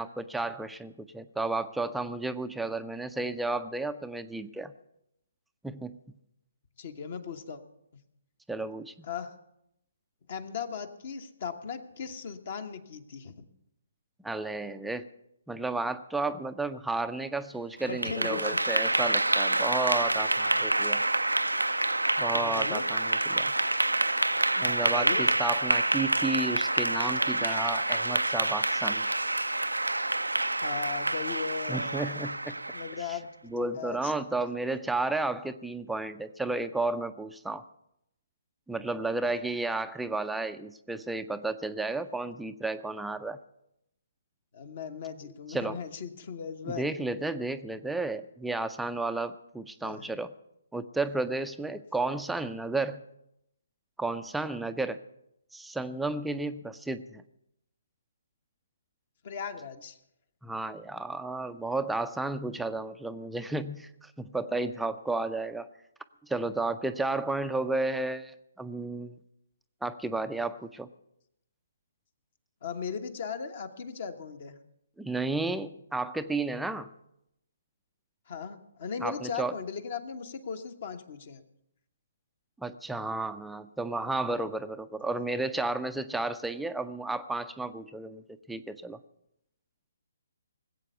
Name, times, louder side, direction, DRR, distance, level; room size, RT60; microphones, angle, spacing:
voice 1, 0.0-4.7 5.6-6.0 8.5-8.9 14.2-15.1 15.5-21.0 22.2-23.5 24.6-29.1 31.7-32.5 33.0-33.2 33.4-37.6 38.7-43.4 45.5-45.8 46.6-50.3 50.7-53.0 54.0-55.0 55.5-57.2 60.4-65.7 66.2-69.2 69.8-70.9 75.0-76.9 79.0-79.6 82.6-89.0, right 2 dB, 5° right, 9 dB, 0.5 m, -32 dB
voice 2, 6.8-7.6 9.0-9.3 10.3-13.4 17.9-18.6 22.3-22.9 24.6-25.2 30.6-32.2 32.5-34.1 39.2-39.3 44.5-46.8 49.8-50.1 59.2-60.0 72.6-74.6 78.3-81.4, left 6 dB, 45° left, 9 dB, 1.2 m, -38 dB
Clapping / Applause, 17.8-33.1, right 2 dB, 85° right, 0.4 m, -27 dB
19.5 x 8.2 x 6.7 m, 0.80 s
figure-of-eight pair, 135°, 0 cm